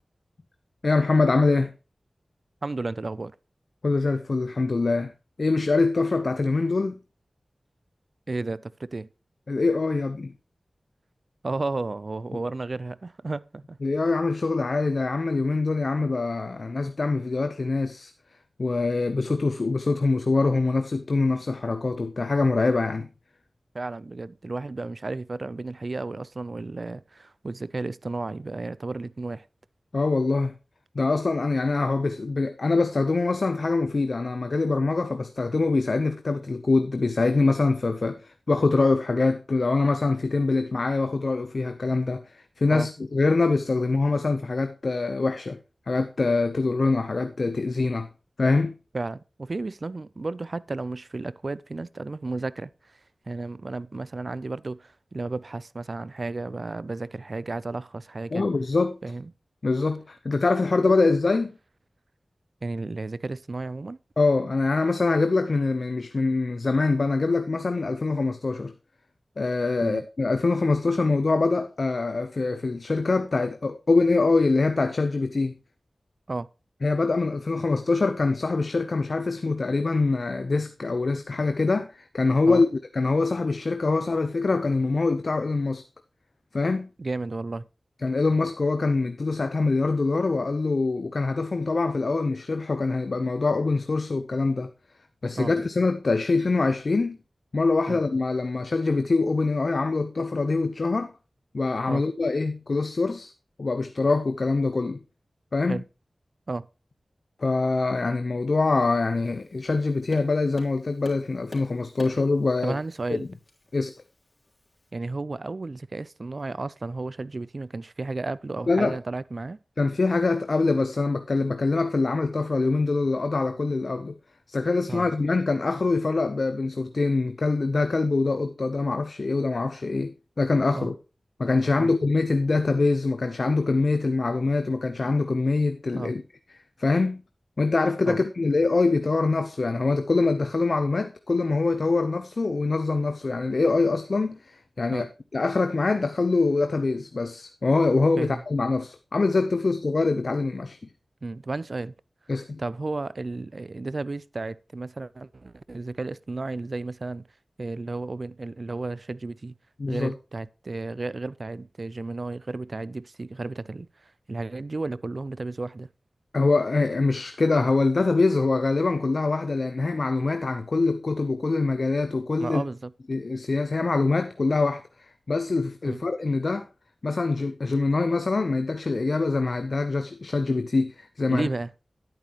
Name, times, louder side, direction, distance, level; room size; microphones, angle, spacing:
voice 1, 0.8-1.7 3.8-5.1 5.4-7.0 9.5-10.3 12.3-12.4 13.8-18.1 18.6-23.1 29.9-30.5 30.9-45.6 45.9-48.1 48.4-48.8 58.3-59.0 59.6-61.5 64.2-68.7 69.4-75.5 76.8-85.8 86.5-86.9 88.0-94.7 95.2-97.2 97.5-101.1 101.5-103.3 103.6-105.0 105.5-105.8 107.4-112.8 113.2-113.3 113.7-113.9 118.7-119.0 119.8-124.2 124.5-131.0 131.4-136.2 136.8-137.2 137.6-150.8 152.3-152.6 159.8-160.1 166.3-172.6 173.1-176.7 177.0-181.5, left 3 dB, 70° left, 0.7 m, -24 dB
voice 2, 2.6-3.4 8.3-9.1 11.4-13.8 23.7-29.5 42.7-42.9 48.9-53.0 53.3-58.4 59.0-59.3 62.6-64.0 69.8-70.0 76.3-76.5 82.5-82.6 87.0-87.7 95.4-95.5 97.9-98.0 101.9-102.0 105.7-105.8 106.5-106.7 112.6-113.2 114.9-119.6 124.9-125.1 130.7-130.9 131.8-131.9 135.9-136.1 138.0-138.2 144.9-145.1 148.2-148.4 151.2-151.9 152.6-157.3 157.6-159.5 159.9-165.9 172.4-172.9 175.8-176.0 181.3-181.7, right 3 dB, 60° right, 0.5 m, -33 dB
Tap, 108.6-114.9, left 2 dB, 45° left, 3.3 m, -48 dB
10.5 x 9.0 x 3.0 m
cardioid pair, 40°, 0 cm